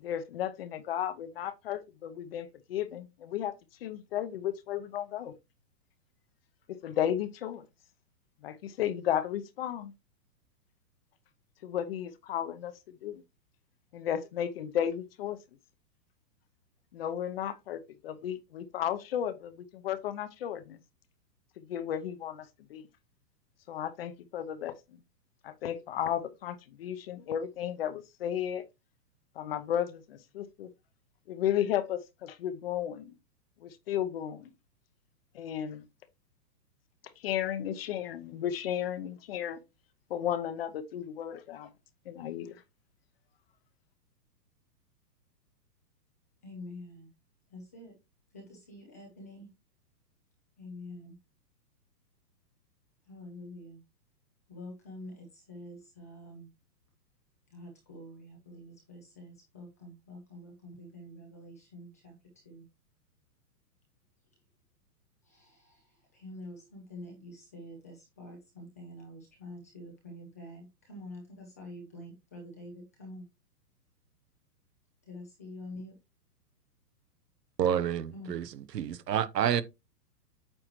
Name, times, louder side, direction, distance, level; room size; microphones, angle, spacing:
voice 1, 0.0-3.5 3.8-5.3 6.7-7.6 8.4-9.9 11.6-13.2 13.9-15.4 16.9-20.8 21.6-22.9 23.7-25.0 25.4-28.6 29.4-30.7 31.3-33.1 33.6-34.5 35.3-35.8 37.2-39.6 40.1-41.7 42.1-42.6, left 10 dB, 35° left, 0.8 m, -34 dB
voice 2, 46.4-47.1 47.5-48.0 48.3-49.5 50.6-51.2 53.0-53.8 54.5-56.5 57.5-62.7 65.2-73.3 75.0-76.0 78.1-78.4, left 1 dB, 10° left, 0.4 m, -47 dB
voice 3, 77.6-78.5 78.7-79.6, right 9 dB, 75° right, 1.1 m, -28 dB
8.9 x 5.9 x 3.1 m
hypercardioid pair, 155°, 49 cm